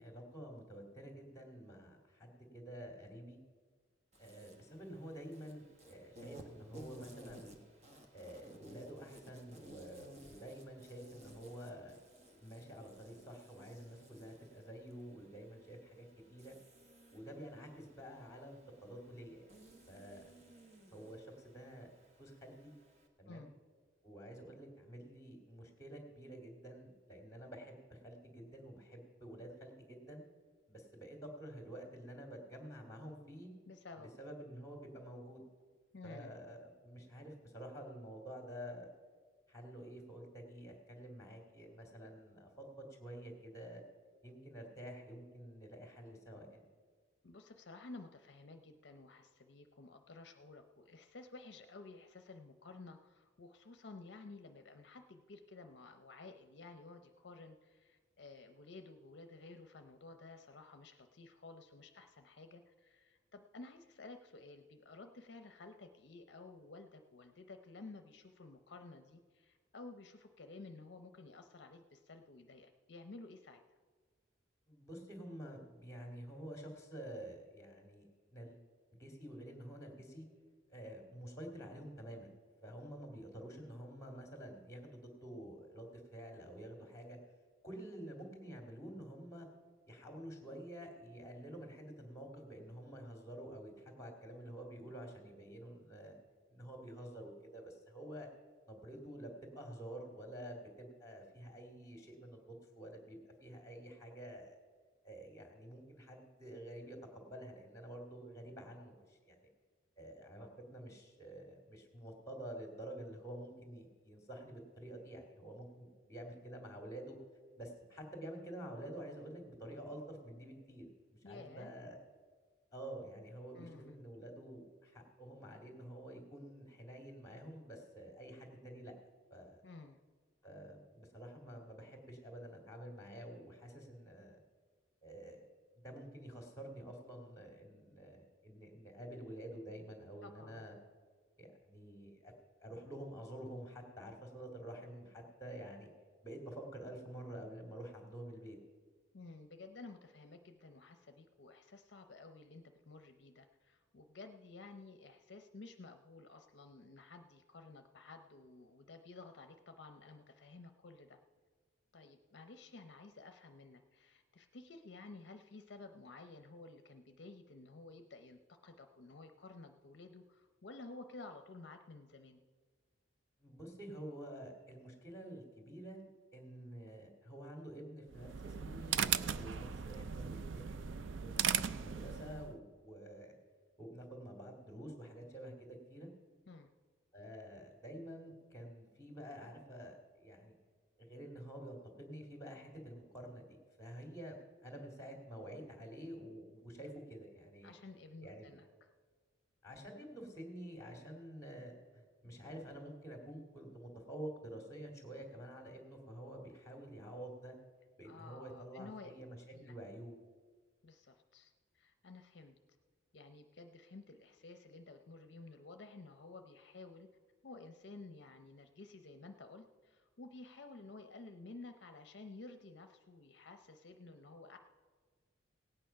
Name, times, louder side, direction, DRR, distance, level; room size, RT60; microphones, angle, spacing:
voice 1, 0.0-3.4 4.2-7.6 8.1-12.0 12.4-16.5 17.1-19.5 19.9-20.3 20.9-21.9 22.2-22.7 23.2-23.5 24.0-30.2 30.7-33.5 34.0-35.4 36.0-38.9 39.5-43.8 44.2-46.6 74.7-78.6 78.9-80.3 80.7-82.3 82.6-87.2 87.6-89.5 89.9-96.2 96.5-98.3 98.7-104.6 105.0-109.5 110.0-117.2 117.6-122.0 122.7-128.9 129.3-129.6 130.4-134.4 135.0-135.5 135.8-140.8 141.4-142.3 142.6-145.9 146.2-148.6 173.4-176.0 176.3-183.4 183.8-186.1 187.1-190.5 191.0-194.4 194.6-197.7 198.2-198.5 199.6-207.6 208.0-209.4 209.6-210.1, right 1 dB, 15° left, 3 dB, 2.3 m, -49 dB
Insect, 4.1-23.1, right 1 dB, 35° right, 1.4 m, -59 dB
voice 2, 33.7-34.1 35.9-36.4 47.2-73.8 121.2-121.7 123.5-123.9 129.6-130.0 140.2-140.6 149.1-161.2 161.9-172.4 186.5-186.7 197.6-198.9 208.0-209.1 209.5-209.8 210.8-212.6 213.1-217.1 217.4-224.6, left 3 dB, 60° left, 7 dB, 0.6 m, -53 dB
sound 1, 178.1-182.6, right 8 dB, 75° right, 0.5 m, -37 dB
17.0 x 8.9 x 5.7 m, 1.5 s
head